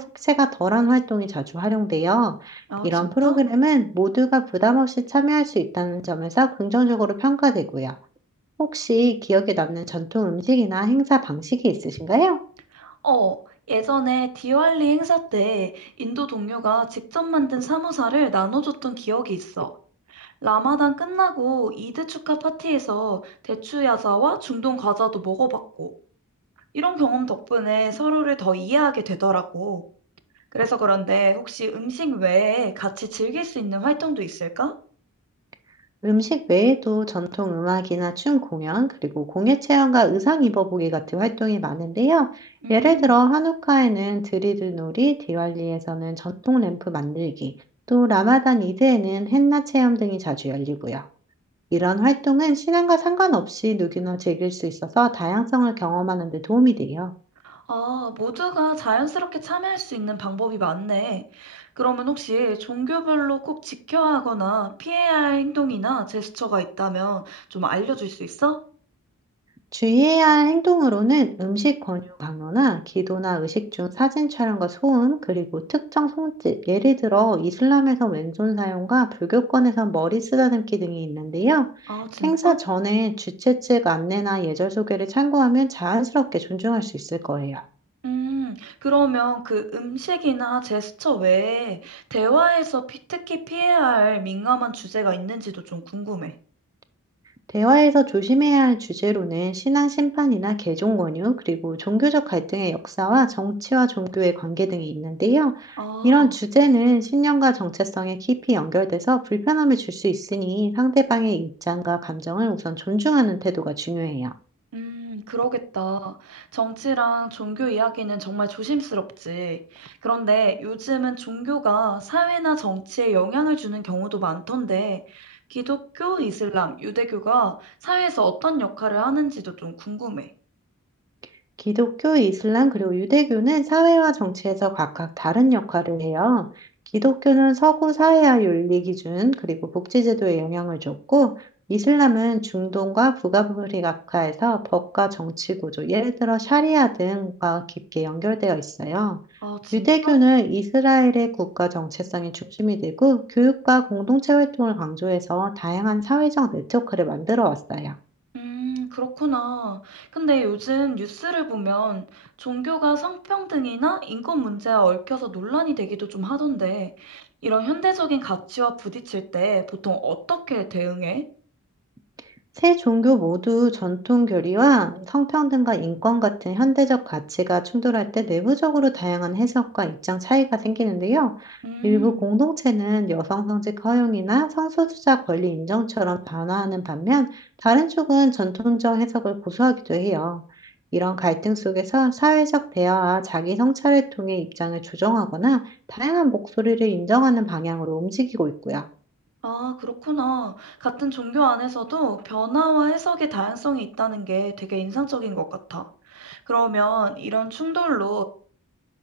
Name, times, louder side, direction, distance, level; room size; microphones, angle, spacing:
voice 1, 0.0-8.0 8.6-12.4 36.0-47.5 47.9-51.0 51.7-57.1 69.7-87.6 97.5-114.3 131.7-136.7 136.9-141.3 141.7-147.6 147.9-149.2 149.7-158.0 172.6-181.6 181.8-190.4 190.9-195.6 195.9-198.9, right 2 dB, 15° right, 0.4 m, -21 dB
voice 2, 2.7-3.4 12.8-13.4 13.7-19.7 20.1-25.9 26.7-29.8 30.5-34.7 42.6-43.1 57.4-68.6 81.9-82.6 88.0-96.3 105.8-106.3 114.7-130.3 149.4-150.2 158.3-162.0 162.4-171.2 181.6-182.2 199.4-205.8 206.1-208.2, right 4 dB, 70° right, 0.7 m, -23 dB
6.3 x 4.9 x 4.1 m
head